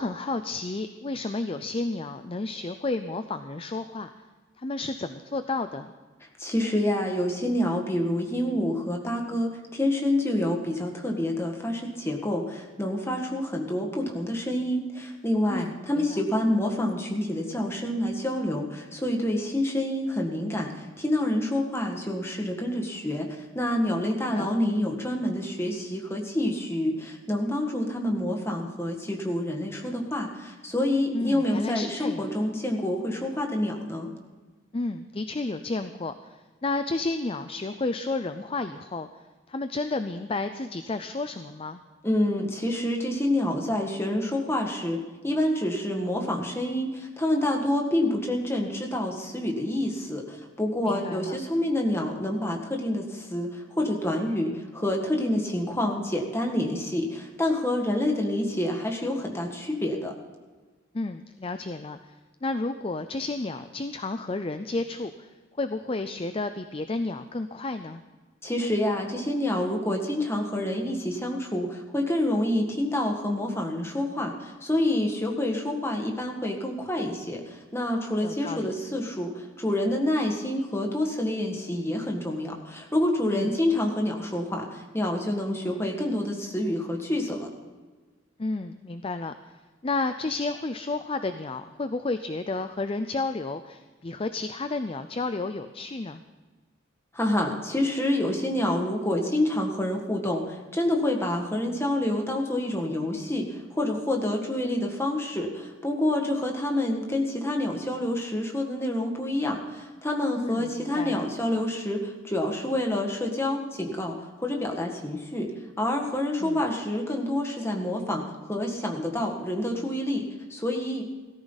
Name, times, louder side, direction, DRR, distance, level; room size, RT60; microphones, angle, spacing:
voice 1, 0.0-4.1 4.6-5.9 15.5-16.2 24.3-24.5 31.1-32.3 34.7-39.1 39.5-41.8 50.8-51.4 60.9-62.2 62.4-65.3 65.6-68.0 78.2-78.7 83.3-83.5 88.4-89.5 89.8-96.2 110.4-111.2 116.4-116.6, left 3 dB, 30° left, 10 dB, 0.5 m, -31 dB
voice 2, 6.4-34.1 42.0-60.1 68.4-87.5 97.1-115.5 115.8-118.2 118.5-121.0, left 1 dB, 15° left, 1 dB, 1.9 m, -27 dB
17.5 x 14.0 x 4.1 m, 1.4 s
head